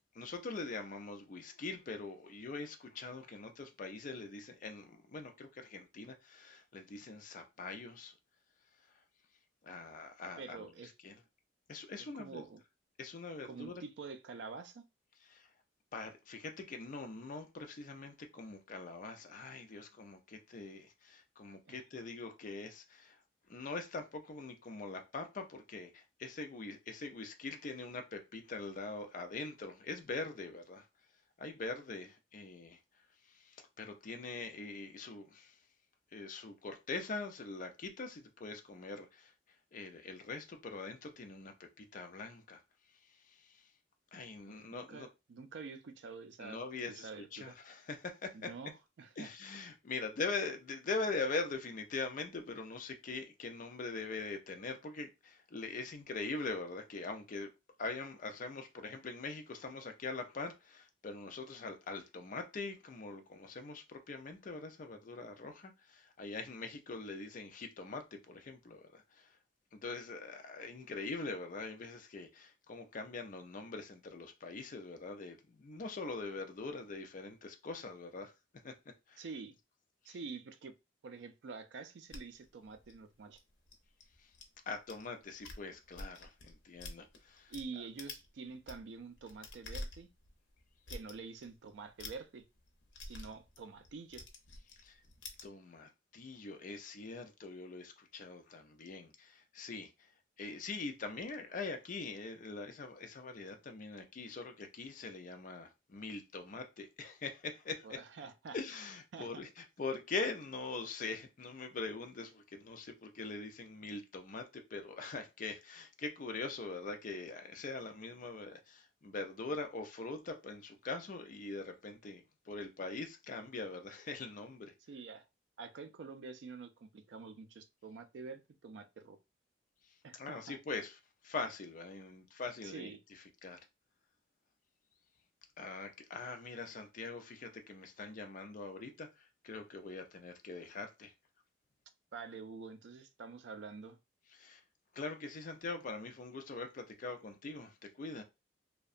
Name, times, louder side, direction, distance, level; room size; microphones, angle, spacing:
voice 1, 0.1-8.1 9.6-10.7 11.0-11.2 11.7-12.4 13.0-13.8 15.2-15.5 15.9-23.2 23.5-30.9 31.4-32.8 33.3-35.6 36.1-39.3 39.7-42.6 43.1-43.7 44.1-45.1 46.4-48.5 49.2-57.5 57.8-69.4 69.7-78.3 78.6-78.7 79.1-79.2 80.1-80.2 84.2-84.3 84.7-87.5 94.8-95.0 95.4-100.1 100.4-108.0 108.5-124.7 130.1-133.6 135.6-141.1 144.3-144.6 144.9-148.2, left 3 dB, 45° left, 0.4 m, -43 dB
voice 2, 10.4-10.9 12.0-12.6 13.4-14.9 21.6-22.0 44.4-47.6 48.3-49.3 79.2-79.6 80.1-80.7 81.0-83.4 87.5-90.1 90.9-92.4 93.0-94.2 107.8-108.6 109.1-109.4 124.9-125.3 125.6-129.2 130.0-130.6 132.6-133.0 142.1-144.0, right 4 dB, 70° right, 0.4 m, -47 dB
sound 1, 82.1-84.5 84.9-85.1 85.3-87.7 88.0-88.3 88.6-95.5, left 2 dB, 90° left, 0.6 m, -48 dB
2.7 x 2.1 x 2.4 m
head